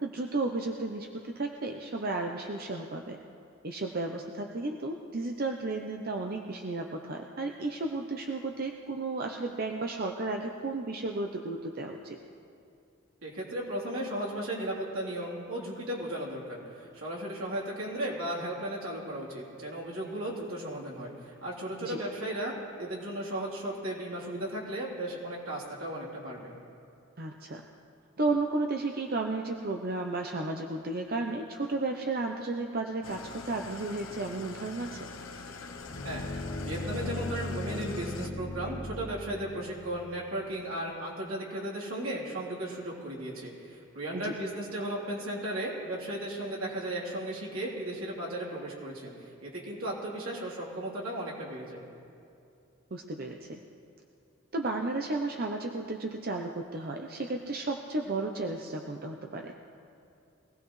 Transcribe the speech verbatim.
তো দ্রুত অভিযোগের নিষ্পত্তি থাকলে সবাই আরো বেশি উৎসাহ পাবে। এসব ব্যবস্থা থাকলে কিন্তু ডিজিটাল লেনদেনটা অনেক বেশি নিরাপদ হয়। আর এসব উদ্যোগ শুরু করতে কোনো আসলে ব্যাংক বা সরকার আগে কোন বিষয়গুলোতে গুরুত্ব দেওয়া উচিত? এক্ষেত্রে প্রথমে সহজ ভাষায় নিরাপত্তা নিয়ম ও ঝুঁকিটা বোঝানো দরকার। সরাসরি সহায়তা কেন্দ্রে বা হেল্পলাইনে চালু করা উচিত, যেন অভিযোগগুলো দ্রুত সমাধান হয়। আর ছোট ছোট জি। ব্যবসায়ীরা, এদের জন্য সহজ শর্তে বীমা সুবিধা থাকলে বেশ অনেকটা আস্থাটাও অনেকটা বাড়বে। আচ্ছা। তো অন্য কোনো দেশে কি কমিউনিটি প্রোগ্রাম বা সামাজিক উদ্যোগের কারণে ছোট ব্যবসার আন্তর্জাতিক বাজারে কাজ করতে আগ্রহী হয়েছে এমন উদাহরণ আছে? হ্যাঁ, ভিয়েতনামে যেমন ধরেন উইমেন ইন বিজনেস প্রোগ্রাম ছোট ব্যবসায়ীদের প্রশিক্ষণ, নেটওয়ার্কিং আর আন্তর্জাতিক ক্রেতাদের সঙ্গে সংযোগের সুযোগ করে দিয়েছে। জি। রুয়ান্ডার বিজনেস ডেভেলপমেন্ট সেন্টারে ব্যবসায়ীদের সঙ্গে দেখা যায় একসঙ্গে শিখে বিদেশের বাজারে প্রবেশ করেছে। এতে কিন্তু আত্মবিশ্বাস ও সক্ষমতাটা অনেকটা বেড়ে যায়। বুঝতে পেরেছি। তো বাংলাদেশে এমন সামাজিক উদ্যোগ যদি চালু করতে হয় সেক্ষেত্রে সবচেয়ে বড় চ্যালেঞ্জটা কোনটা হতে পারে?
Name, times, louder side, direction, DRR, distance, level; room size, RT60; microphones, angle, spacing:
voice 1, 0.0-3.2 3.6-12.2 21.8-22.0 27.2-27.6 28.2-35.0 44.2-44.3 52.9-53.6 54.5-59.5, right 2 dB, 45° right, 2 dB, 0.7 m, -33 dB
voice 2, 13.2-26.6 36.0-36.2 36.6-51.9, right 1 dB, 85° right, -4 dB, 3.5 m, -36 dB
Engine starting / Idling, 33.0-38.3, left 4 dB, 75° left, 0.9 m, -44 dB
sound 1, 35.8-40.1, left 1 dB, 40° left, 1.2 m, -38 dB
23.0 x 17.5 x 3.2 m, 2.6 s
head